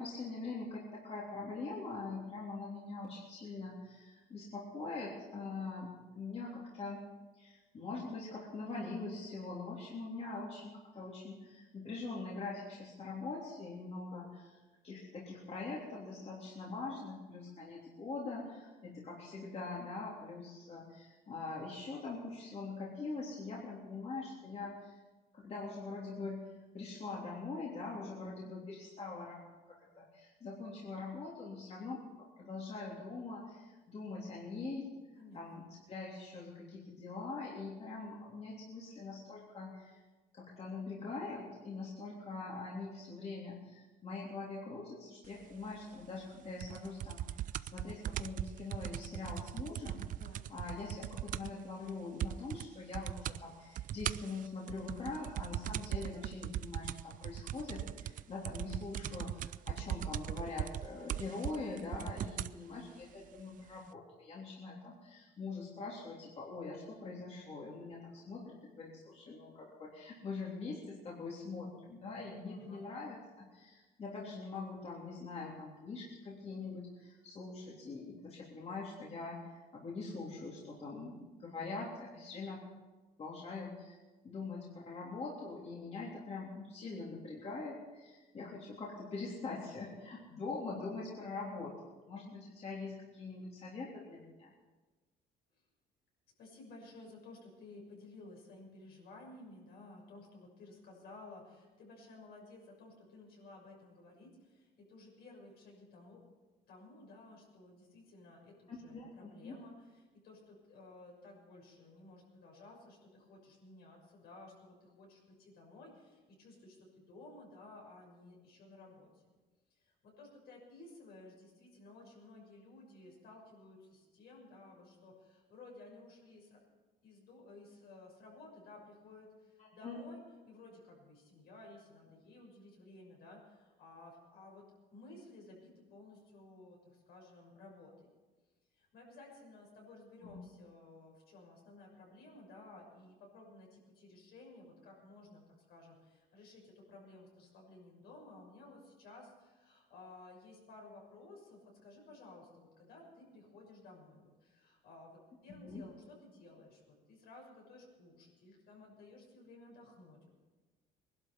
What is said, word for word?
Последнее время какая-то такая проблема, и прям она меня очень сильно беспокоит. А, у меня как-то, может быть, как-то навалилось всего. Ну, в общем, у меня очень как-то очень напряженный график сейчас на работе и много каких-то таких проектов достаточно важных, плюс конец года, это как всегда, да, плюс э, а, еще там куча всего накопилось, и я прям понимаю, что я когда уже вроде бы пришла домой, да, уже вроде бы перестала, ра- ну, как это, закончила работу, но все равно п- продолжаю дома думать о ней, там, Понятно. цепляюсь еще за какие-то дела, и прям меня эти мысли настолько как-то напрягают, и настолько они все время в моей голове крутятся, что я понимаю, что вот даже когда я сажусь там смотреть какое-нибудь кино или сериал с мужем, Да. а, я себя в какой-то момент ловлю на том, что я вот уже там десять минут смотрю в экран, а на самом деле вообще не понимаю, что там происходит, да, там не слушаю, о чем там говорят э, герои, да, и понимаю, что я опять думаю про работу. И я начинаю там мужа спрашивать, типа, ой, а что произошло? И он на меня так смотрит и говорит, слушай, ну, как бы, мы же вместе с тобой смотрим, да, и мне это не Ага. нравится. Я также не могу там, не знаю, там книжки какие-нибудь слушать, и, и потому что я понимаю, что я как бы не слушаю, что там говорят, и все время продолжаю думать про работу, и меня это прям ну, сильно напрягает. Я хочу как-то перестать дома думать про работу. Вот, может быть, у тебя есть какие-нибудь советы для меня? Спасибо большое за то, что ты поделилась своими переживаниями, да, о том, что вот ты рассказала. Ты большая молодец о том, что ты начала об этом говорить. Это уже первые шаги тому, к тому, да, что действительно это уже Мгм, мгм. проблема, и то, что э, так больше не может продолжаться, что ты хочешь меняться, да, что вот ты хочешь прийти домой и чувствовать, что ты дома, да, а не еще на работе. Вот то, что ты описываешь, действительно, очень многие люди сталкиваются с тем, да, вот что вроде они ушли с ра- из, до- э, из, э, с работы, да, приходят Мгм. домой, и вроде как бы и семья есть, и надо ей уделить время, да, а, а вот мысли забиты полностью, так скажем, работой. Мы обязательно с тобой разберемся, в чем основная проблема, да, и попробуем найти пути решения, вот как можно, так скажем, решить эту проблему с расслаблением дома. А у меня вот сейчас а, есть пару вопросов. Вот скажи, пожалуйста, вот когда ты приходишь домой, вот, а, вот первым Мгм. делом, что ты делаешь? Вот ты сразу готовишь кушать или ты там отдаешь себе время отдохнуть? Вот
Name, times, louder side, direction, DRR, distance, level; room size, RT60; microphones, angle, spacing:
voice 1, 0.0-5.9 6.1-7.0 7.3-14.6 14.8-24.9 25.3-34.9 35.3-40.0 40.3-47.2 47.7-50.0 50.5-82.6 83.2-83.9 84.2-91.7 92.1-94.5 108.7-109.6 129.8-130.0 140.2-140.4 155.6-155.8, left 3 dB, 40° left, -4 dB, 3.3 m, -43 dB
voice 2, 35.2-35.6 50.2-50.4 62.0-62.5 72.4-72.8 89.5-90.0 96.4-106.3 106.7-119.3 119.8-126.6 127.0-134.6 134.9-138.1 138.7-160.4, left 2 dB, 70° left, -1 dB, 6.3 m, -55 dB
sound 1, 46.6-51.6 51.9-52.0 52.2-52.7 52.9-53.4 53.7-62.6 63.4-63.5, right 12 dB, 50° right, 0.4 m, -39 dB
20.5 x 12.0 x 5.6 m, 1.2 s
cardioid pair, 110°, 17 cm